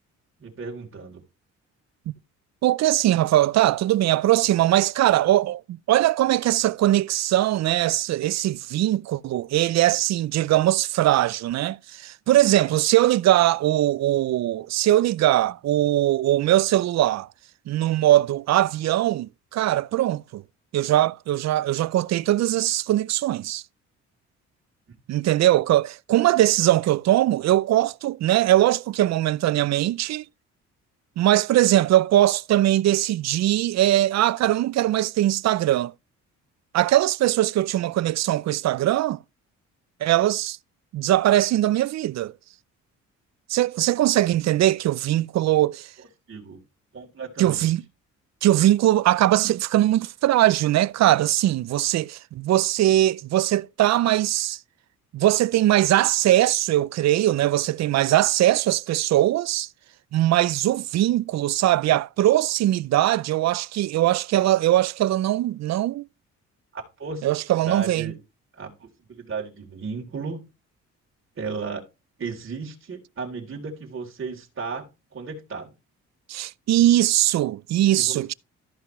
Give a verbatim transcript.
me perguntando. Porque assim, Rafael, tá, tudo bem, aproxima, mas cara, ó- olha como é que essa conexão, né, essa- esse vínculo, ele é assim, digamos, frágil, né? Por exemplo, se eu ligar o, o- se eu ligar o, o meu celular no modo avião, cara, pronto, eu já, eu já, eu já cortei todas essas conexões. Entendeu? Co- Com uma decisão que eu tomo, eu corto, né? É lógico que é momentaneamente. Mas, por exemplo, eu posso também decidir, é, ah, cara, eu não quero mais ter Instagram. Aquelas pessoas que eu tinha uma conexão com o Instagram, elas desaparecem da minha vida. Você você consegue entender que o vínculo, Consigo, que o completamente. vin, que o vínculo acaba se- ficando muito frágil, né, cara? Assim, você, você, você tá mais, você tem mais acesso, eu creio, né? Você tem mais acesso às pessoas, mas o vínculo, sabe, a proximidade, eu acho que, eu acho que ela, eu acho que ela não, não, A eu acho que ela não vem. possibilidade, a possibilidade de vínculo, ela existe à medida que você está conectado. Isso, Se isso. você,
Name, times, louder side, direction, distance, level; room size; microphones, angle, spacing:
voice 1, 0.4-1.2 25.1-25.2 46.0-46.6 46.9-47.7 66.7-67.3 67.6-68.2 68.6-70.5 71.4-71.8 72.2-75.7 78.0-78.4, right 4 dB, 45° right, 3.5 m, -35 dB
voice 2, 2.6-17.3 17.7-20.4 20.7-23.6 25.1-30.2 31.2-35.9 36.7-39.2 40.0-40.6 40.9-42.3 43.5-45.9 47.4-47.8 48.4-54.6 55.1-59.7 60.1-66.1 67.2-68.1 76.3-78.3, right 14 dB, 60° right, 0.5 m, -21 dB
14.0 x 5.7 x 3.1 m
cardioid pair, 90°, 30 cm